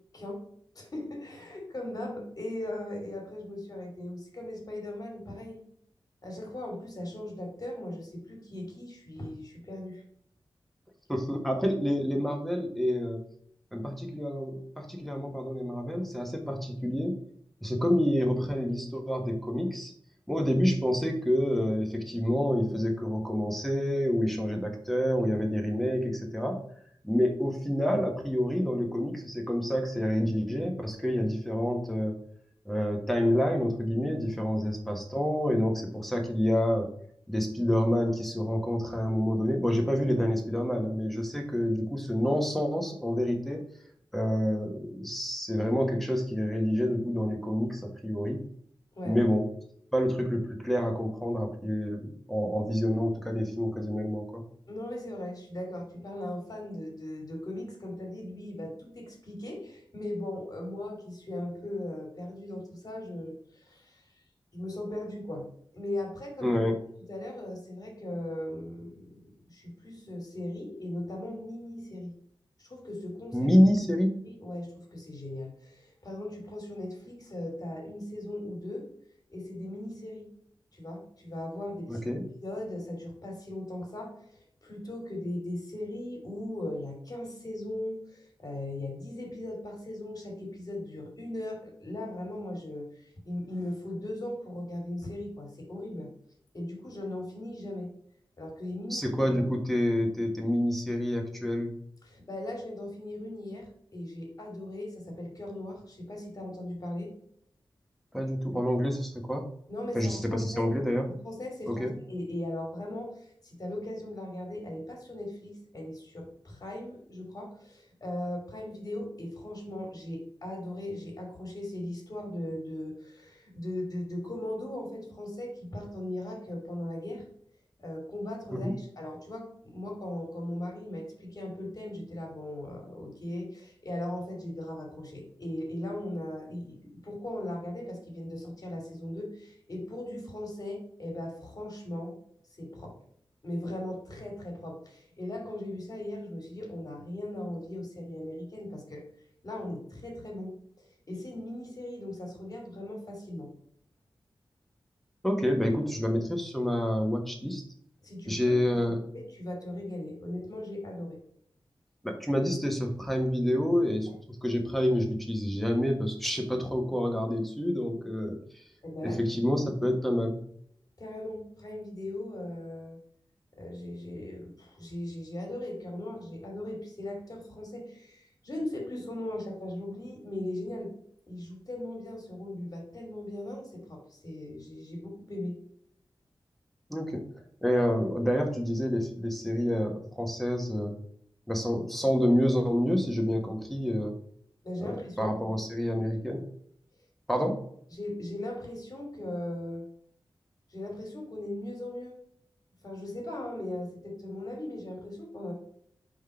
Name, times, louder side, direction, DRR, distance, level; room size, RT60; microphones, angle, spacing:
voice 1, 0.7-5.6 6.2-10.0 48.9-49.3 54.7-64.1 64.5-65.5 65.7-66.6 67.0-72.1 72.6-73.5 74.2-78.9 79.3-80.3 80.7-82.0 82.4-96.1 96.5-97.9 98.4-99.0 102.0-107.1 109.7-110.7 111.1-127.2 127.8-142.2 142.6-142.9 143.4-149.0 149.4-150.5 151.1-153.5 158.0-158.6 159.1-161.2 168.8-169.2 171.0-173.0 173.5-180.9 181.3-185.6 194.6-195.3 197.9-199.8 200.7-202.2 202.8-205.5, left 1 dB, 50° left, 1 dB, 2.5 m, -38 dB
voice 2, 11.1-13.2 13.7-17.2 17.6-19.9 20.3-26.6 27.0-32.2 32.6-36.9 37.3-43.7 44.1-48.4 49.0-49.5 49.9-54.4 66.4-66.8 73.3-74.2 81.9-82.2 98.9-101.7 108.1-109.5 109.9-111.1 111.7-111.9 128.5-128.8 155.2-157.6 158.2-159.0 162.0-164.1 164.4-168.6 169.0-170.4 186.9-187.3 187.6-190.9 191.5-194.1 194.8-196.5 197.3-197.6, equal, ahead, 3 dB, 1.3 m, -28 dB
5.1 x 4.0 x 4.9 m, 0.66 s
wide cardioid pair, 105°, 8 cm